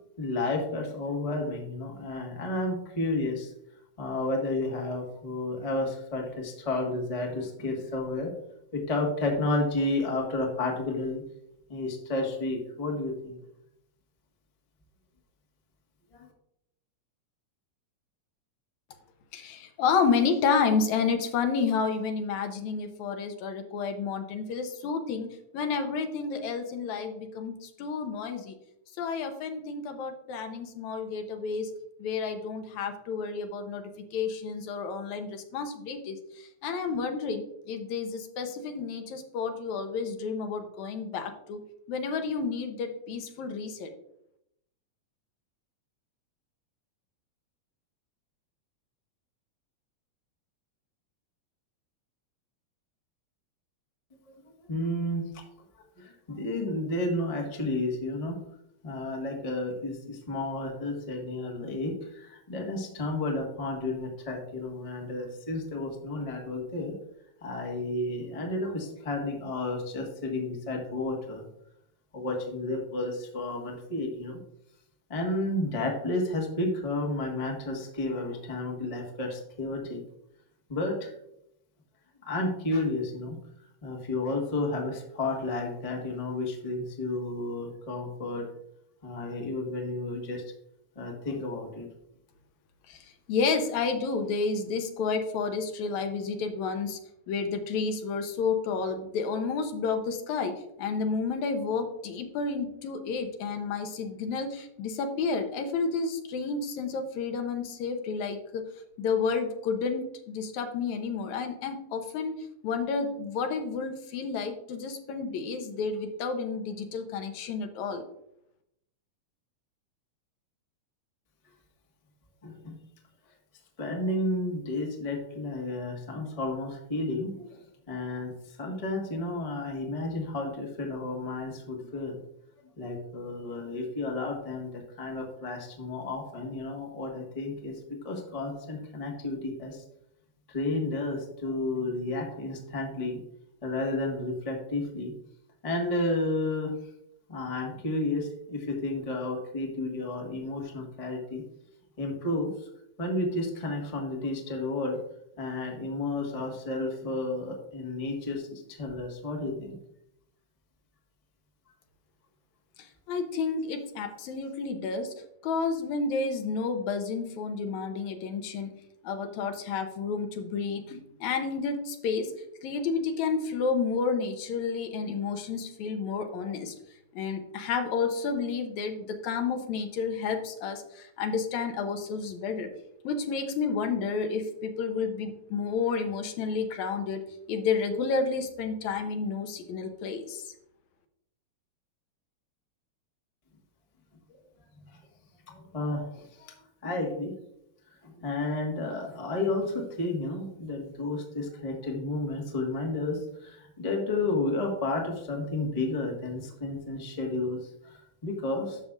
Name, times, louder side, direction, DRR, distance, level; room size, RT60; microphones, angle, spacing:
voice 1, 0.2-3.5 4.0-8.3 8.7-11.2 11.7-13.4 16.1-16.3 54.7-55.4 56.0-58.4 58.8-66.9 67.4-71.4 72.1-74.4 75.1-80.0 80.7-81.1 82.2-83.4 83.8-88.5 89.0-90.4 90.9-91.9 122.4-122.8 123.8-127.6 127.9-132.2 132.8-139.8 140.5-143.2 143.6-145.1 145.6-146.7 147.3-151.4 152.0-152.7 153.0-155.0 155.4-159.8 194.8-195.0 195.5-196.5 196.8-197.3 198.0-208.8, left 2 dB, 60° left, 0 dB, 0.3 m, -32 dB
voice 2, 19.3-25.3 25.5-28.6 29.0-31.7 32.0-41.6 41.9-43.9 92.9-97.0 97.3-100.5 100.8-108.6 109.0-112.3 112.6-118.0 162.8-165.1 165.4-168.7 169.0-172.3 172.6-176.8 177.2-182.7 183.0-187.2 187.5-190.5, left 5 dB, 80° left, 6 dB, 2.2 m, -30 dB
11.0 x 6.6 x 2.4 m, 0.78 s
omnidirectional pair, 3.3 m